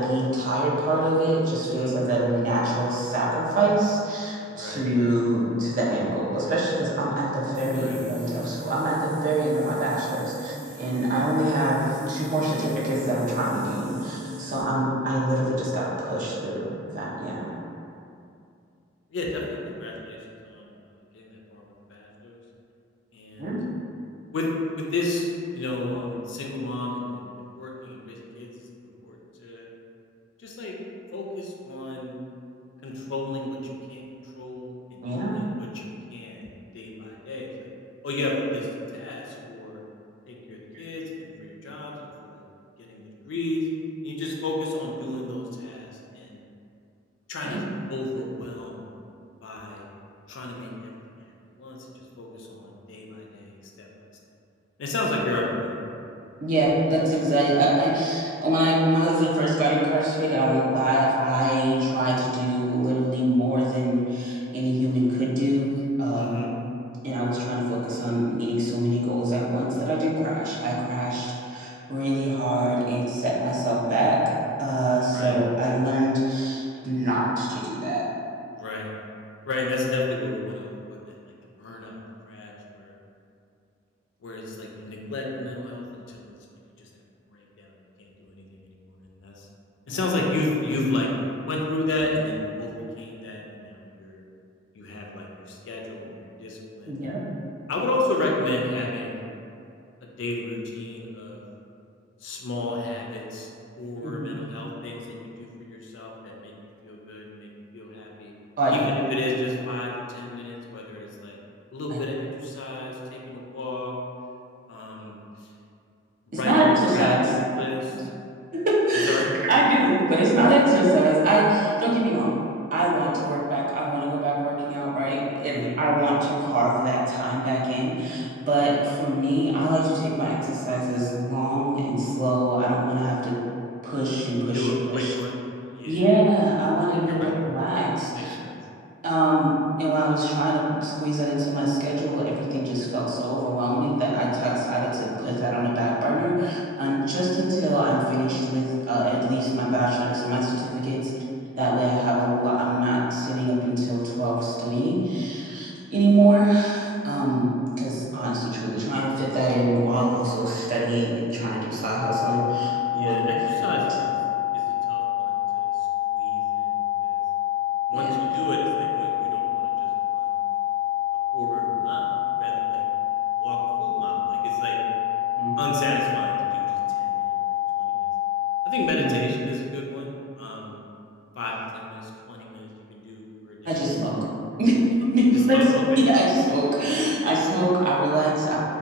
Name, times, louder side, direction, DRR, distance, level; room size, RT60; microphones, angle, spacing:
voice 1, 0.0-17.5 23.4-23.6 35.0-35.4 47.4-47.6 56.4-66.4 67.0-74.2 74.6-78.0 89.9-90.1 96.9-97.2 104.0-104.3 108.6-108.8 111.9-112.1 116.4-117.2 118.5-119.2 119.5-122.4 122.7-133.4 133.8-135.1 135.9-138.4 139.0-151.1 151.6-163.2 163.6-163.7 167.9-168.1 175.4-175.5 179.0-179.1 183.6-184.2 184.6-184.8 185.1-185.6 186.0-188.6, right 1 dB, 45° right, -5 dB, 0.5 m, -24 dB
voice 2, 1.7-2.0 4.6-4.8 7.8-8.0 12.5-12.7 19.1-20.7 21.1-22.4 23.1-23.6 24.3-24.5 24.8-28.6 29.0-29.7 30.4-30.7 31.1-32.1 32.8-33.6 33.9-37.7 38.0-38.7 38.9-39.8 40.3-42.4 42.8-43.6 44.0-46.4 47.3-48.9 49.4-49.8 50.3-51.0 51.6-53.9 54.8-55.8 66.1-66.5 75.1-75.4 78.5-78.9 79.4-81.2 81.6-82.0 82.3-82.9 84.2-86.4 86.8-86.9 87.3-87.7 88.0-89.5 89.9-91.1 91.5-94.2 94.7-97.0 97.7-99.2 100.0-101.4 102.2-103.5 103.8-106.5 106.8-107.5 107.7-108.3 108.7-111.4 111.7-113.9 114.7-115.2 116.4-118.0 119.1-119.3 125.5-125.8 134.5-135.4 135.7-136.0 136.9-137.4 138.0-138.6 162.9-164.1 164.5-165.7 166.0-167.2 167.9-170.4 171.3-172.8 173.4-174.8 175.6-177.5 177.8-178.1 178.6-180.8 181.4-183.9 185.5-185.8, left 2 dB, 75° left, -1 dB, 0.4 m, -32 dB
sound 1, 7.5-14.6, equal, 80° right, 1.0 m, -38 dB
sound 2, 162.0-178.9, left 15 dB, 10° left, 0.4 m, -26 dB
2.7 x 2.2 x 2.4 m, 2.5 s
head